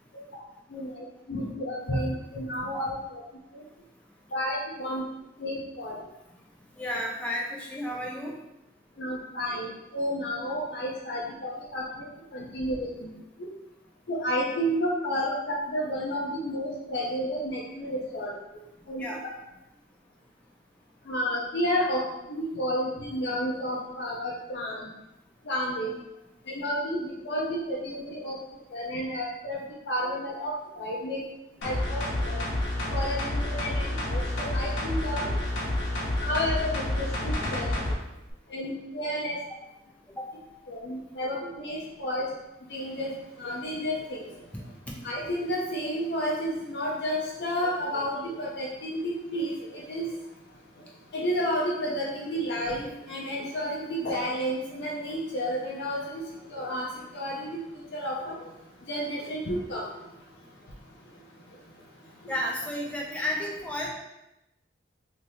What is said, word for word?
to attend in our right one click point. Yeah, hi Kushi, how are you? Now fine. So now I start the topic after to continue with you. So I think the forests are the one of the most valuable natural resources. Yeah. Uh, they are often called the lungs of our plant, planet, and also because they produce the oxygen and absorb the carbon dioxide, making life possible for animals and animals. So I think the however this is and fearless have a place for dangerous, uh, dangerous things. I think the saving forest is not just uh, about the protecting the trees, it is it is about the preserving the life and ensuring the balance in the nature and also secure, uh, securing the future of a generation to come. Yeah, so exactly. I think for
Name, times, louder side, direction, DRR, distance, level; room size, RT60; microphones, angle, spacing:
voice 1, 0.7-2.9 4.3-5.0 5.4-5.9 9.0-11.8 12.3-12.9 14.1-15.3 15.7-18.3 18.9-19.0 21.1-22.0 22.6-24.8 25.5-25.9 26.5-28.4 28.7-29.6 29.9-30.5 30.8-31.2 31.6-32.0 32.3-32.4 32.9-34.2 34.5-35.3 36.2-36.7 37.0-37.7 38.5-39.4 40.7-42.3 42.7-43.1 43.4-43.9 45.0-50.0 51.1-56.0 56.5-56.9 57.1-57.5 57.9-58.3 58.9-59.8, equal, 65° left, -4 dB, 0.5 m, -31 dB
voice 2, 6.8-8.3 19.0-19.2 40.1-40.2 62.3-63.9, left 1 dB, 5° left, -2 dB, 0.5 m, -32 dB
sound 1, 31.6-37.9 38.3-38.4, left 1 dB, 85° left, 0.9 m, -29 dB
2.9 x 2.7 x 3.4 m, 0.92 s
head